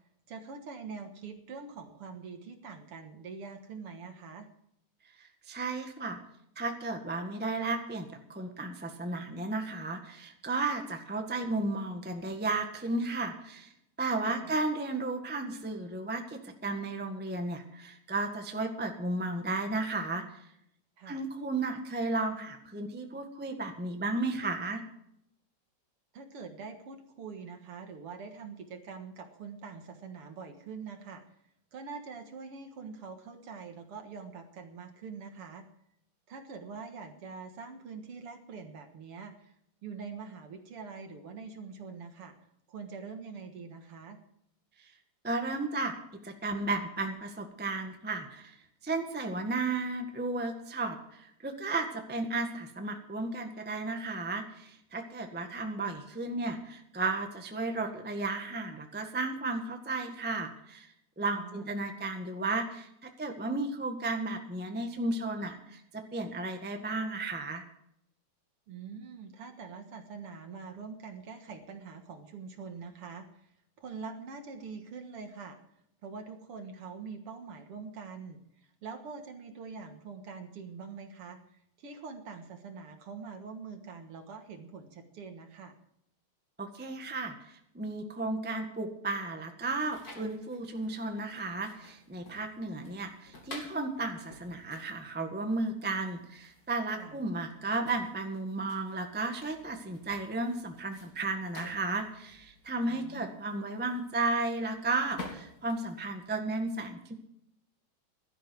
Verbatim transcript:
จะเข้าใจแนวคิดเรื่องของความดีที่ต่างกันได้ยากขึ้นไหมอะคะใช่ค่ะ ถ้าเกิดว่าไม่ได้แลกเปลี่ยนกับคนต่างศาสนาเนี่ยนะคะ ก็อาจจะเข้าใจมุมมองกันได้ยากขึ้นค่ะ แต่ว่าการเรียนรู้ผ่านสื่อหรือว่ากิจกรรมในโรงเรียนเนี่ยก็จะช่วยเปิดมุมมองได้นะคะค่ะ ทางคุณน่ะเคยลองหาพื้นที่พูดคุยแบบนี้บ้างไหมคะ ถ้าเกิดได้พูดคุยนะคะหรือว่าได้ทำกิจกรรมกับคนต่างศาสนาบ่อยขึ้นนะคะก็น่าจะช่วยให้คนเขาเข้าใจแล้วก็ยอมรับกันมากขึ้นนะคะถ้าเกิดว่าอยากจะสร้างพื้นที่แลกเปลี่ยนแบบเนี้ยอยู่ในมหาวิทยาลัยหรือว่าในชุมชนนะคะควรจะเริ่มยังไงดีล่ะคะก็เริ่มจากกิจกรรมแบ่งปันประสบการณ์ค่ะ เช่นเสวนาหรือเวิร์กช็อปหรือก็อาจจะเป็นอาสาสมัครร่วมกันก็ได้นะคะ ถ้าเกิดว่าทำบ่อยขึ้นเนี่ยก็จะช่วยลดระยะห่างแล้วก็สร้างความเข้าใจค่ะ ลองจินตนาการดูว่าถ้าเกิดว่ามีโครงการแบบเนี้ยในชุมชนอ่ะจะเปลี่ยนอะไรได้บ้างอะคะ อืมถ้าแต่ละศาสนามาร่วมกันแก้ไขปัญหาของชุมชนนะคะผลลัพธ์น่าจะดีขึ้นเลยค่ะเพราะว่าทุกคนเขามีเป้าหมายร่วมกันแล้วพอจะมีตัวอย่างโครงการจริงบ้างไหมคะที่คนต่างศาสนาเขามาร่วมมือกันแล้วก็เห็นผลชัดเจนนะคะโอเคค่ะ มีโครงการปลูกป่าแล้วก็ฟื้นฟูชุมชนนะคะในภาคเหนือเนี่ยที่คนต่างศาสนาค่ะเขาร่วมมือกันแต่ละกลุ่มค่ะอะก็แบ่งปันมุมมองแล้วก็ช่วยตัดสินใจเรื่องสำคัญสำคัญอะนะคะทำให้เกิดความไว้วางใจแล้วก็ความสัมพันธ์ก็แน่นแฟนขึ้น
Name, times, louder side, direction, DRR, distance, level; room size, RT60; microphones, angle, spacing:
voice 1, 0.3-4.5 14.2-14.6 21.0-21.2 26.1-31.2 31.7-35.6 36.3-39.5 39.8-42.4 42.7-44.2 61.3-61.7 68.7-73.3 73.8-75.6 76.0-81.4 81.8-85.8 97.0-97.2 102.9-103.4, right 5 dB, 55° right, 6 dB, 2.2 m, -44 dB
voice 2, 5.2-6.2 6.5-13.7 14.0-20.4 21.0-24.8 45.2-45.9 46.2-48.5 48.8-60.9 61.2-65.8 66.1-67.6 86.6-107.1, right 2 dB, 5° right, 4 dB, 0.9 m, -34 dB
sound 1, 89.7-106.2, left 2 dB, 30° left, 2.9 m, -52 dB
16.0 x 12.5 x 4.7 m, 0.76 s
omnidirectional pair, 3.3 m